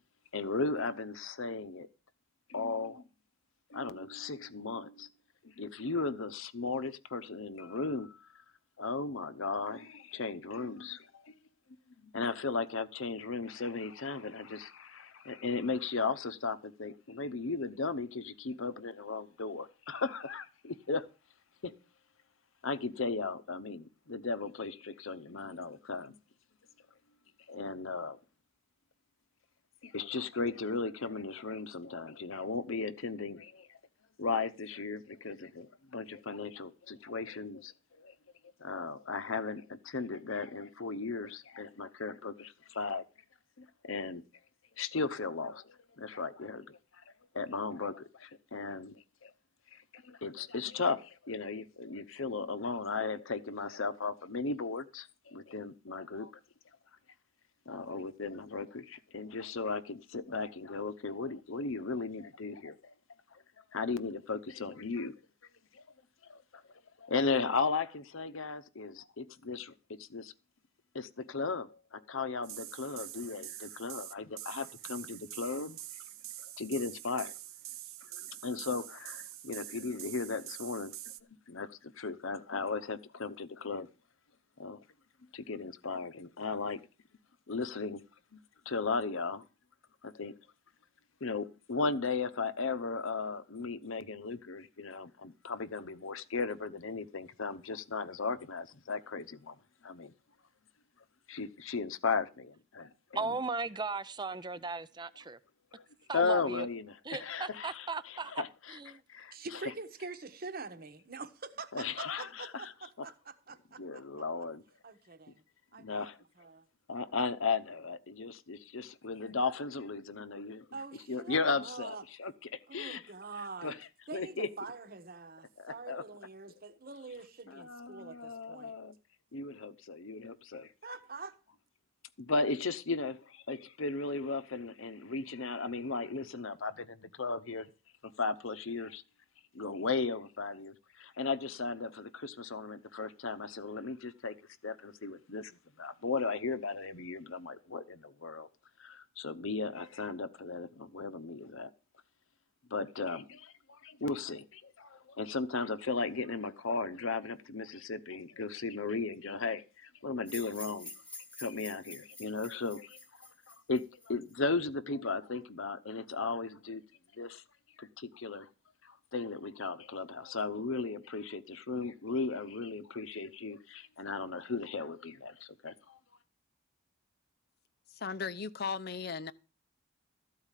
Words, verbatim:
And Rue, I've been saying it all, I don't know, six months. If you are the smartest person in the room, oh my God, change rooms. And I feel like I've changed rooms so many times that I just, and it makes you also stop and think, well, maybe you're the dummy because you keep opening the wrong door. You know? I can tell y'all, I mean, the devil plays tricks on your mind all the time. And uh, it's just great to really come in this room sometimes. You know, I won't be attending Rise this year because of a bunch of financial situations. Uh, I haven't attended that in four years at my current focus for five, and still feel lost. That's right, you heard me, at my home brokerage, and it's it's tough. You know, you you feel alone. I have taken myself off of many boards within my group uh, or within my brokerage, and just so I can sit back and go, okay, what do what do you really need to do here? How do you need to focus on you? And then all I can say, guys, is it's this, it's this, it's the club. I call y'all the club, D A, the club. I, I have to come to the club to get inspired. And so, you know, if you needed to hear that this morning, that's the truth. I, I always have to come to the club uh, to get inspired. And I like listening to a lot of y'all. I think, you know, one day if I ever uh, meet Megan Luker, you know, I'm probably going to be more scared of her than anything because I'm just not as organized as that crazy woman. I mean, she she inspires me. And, and, oh, my gosh, Sandra, that is not true. I oh, love you. Well, you know. She freaking scares the shit out of me. No. Good Lord. I'm kidding. I'm no. I, I, I know. It just it's just when the Dolphins are losing, I know you're oh, you're, you're upset. Okay. Oh God, they need to fire his ass. Sorry, little ears, but little ears should be in school at this point. You would hope so. You would hope so. But it's just, you know, it's been really rough and, and reaching out. I mean, like, listen up. I've been in the club here for five plus years, go way over five years. And I just signed up for the Christmas ornament the first time. I said, well, let me just take a step and see what this is about. Boy, do I hear about it every year, but I'm like, what in the world? So Mia, I signed up for that, wherever Mia's at. But um, we'll see. And sometimes I feel like getting in my car and driving up to Mississippi and go see Maria and go, hey, what am I doing wrong? Help me out here, you know? So it, it those are the people I think about, and it's always due to this particular thing that we call the clubhouse. So I really appreciate this room. Rue, I really appreciate you. And I don't know who the hell would be next, okay? Sandra, you call me and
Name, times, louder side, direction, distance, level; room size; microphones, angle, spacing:
voice 1, 0.3-1.9 2.5-3.0 3.7-5.1 5.4-8.3 8.8-11.3 12.1-21.1 21.6-21.7 22.6-26.1 27.5-28.2 29.8-33.8 34.2-38.1 38.6-43.0 43.6-44.2 44.8-46.8 47.3-49.3 49.7-56.3 57.7-62.9 63.3-63.4 63.7-65.1 65.7-65.8 66.2-66.6 67.0-70.3 70.9-75.8 76.6-77.3 78.1-81.1 81.5-83.9 84.6-84.8 85.3-86.8 87.5-88.0 88.3-88.4 88.7-89.4 90.0-90.3 91.2-99.5 99.8-100.1 101.3-103.3 105.7-105.8 106.1-109.6 111.7-112.7 113.0-113.1 113.8-114.6 115.7-116.2 116.9-120.7 120.9-123.0 123.6-123.8 124.1-124.5 125.6-126.0 127.5-128.9 129.3-130.7 132.2-137.7 138.0-139.0 139.5-144.3 144.6-148.5 148.8-151.7 152.7-160.9 161.4-163.0 163.5-166.8 167.1-167.4 167.8-168.5 168.8-176.0, left 4 dB, 70° left, 0.8 m, -36 dB
sound 1, 72.4-81.2, right 14 dB, 80° right, 0.7 m, -46 dB
voice 2, 103.1-105.4 106.1-106.7 107.1-108.4 108.7-109.0, right 4 dB, 20° right, 0.5 m, -37 dB
voice 3, 109.3-114.0 114.8-115.4 115.7-116.1 116.4-116.6 119.2-119.4 120.7-122.0 122.7-123.8 124.1-128.7 130.8-131.3, right 3 dB, 45° right, 1.1 m, -45 dB
sound 2, 160.3-164.3, left 2 dB, 5° left, 0.8 m, -48 dB
voice 4, 177.9-179.3, left 5 dB, 45° left, 0.6 m, -36 dB
14.0 x 4.7 x 9.0 m
head